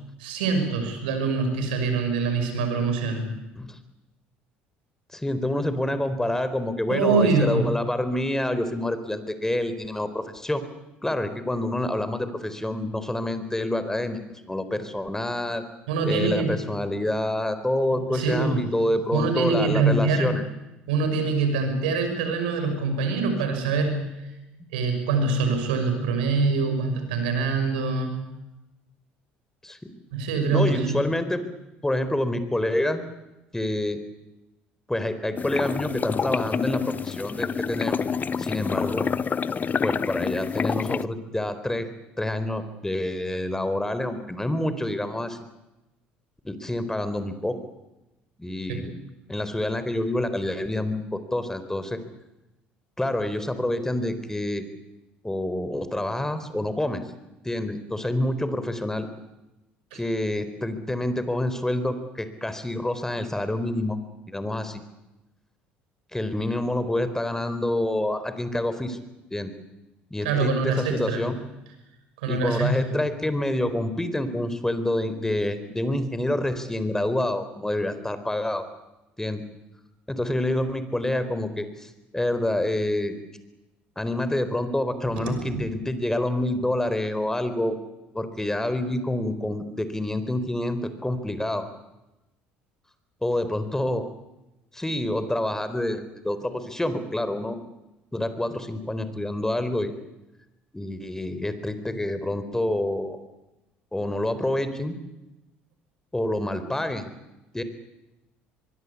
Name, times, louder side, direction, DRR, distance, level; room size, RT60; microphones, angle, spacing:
voice 1, 0.2-3.3 6.9-7.6 15.9-16.7 18.1-18.8 19.1-20.4 20.9-24.2 24.7-28.2 30.1-31.1 48.7-48.8 59.9-60.0 70.2-71.3 72.2-73.0 85.3-85.6, right 4 dB, 85° right, 7 dB, 6.2 m, -24 dB
voice 2, 5.1-10.6 11.0-15.6 16.0-20.4 29.6-29.9 30.5-31.4 31.8-33.0 33.5-34.0 34.9-38.0 38.4-39.1 39.8-41.9 42.2-45.4 46.4-47.6 48.4-48.9 49.3-52.0 53.0-54.6 55.2-57.0 57.4-59.1 59.9-64.0 64.3-64.8 66.1-69.0 69.3-69.5 70.1-71.3 72.3-78.6 79.2-79.4 80.1-83.2 84.0-87.8 88.1-91.7 93.2-94.0 94.7-97.6 98.1-99.9 100.7-103.2 103.9-104.9 106.1-107.1 107.5-107.6, left 1 dB, 10° left, 11 dB, 4.1 m, -27 dB
sound 1, 35.4-41.1, left 6 dB, 35° left, 0.9 m, -27 dB
24.0 x 22.5 x 8.5 m, 0.99 s
hypercardioid pair, 65°, 5 cm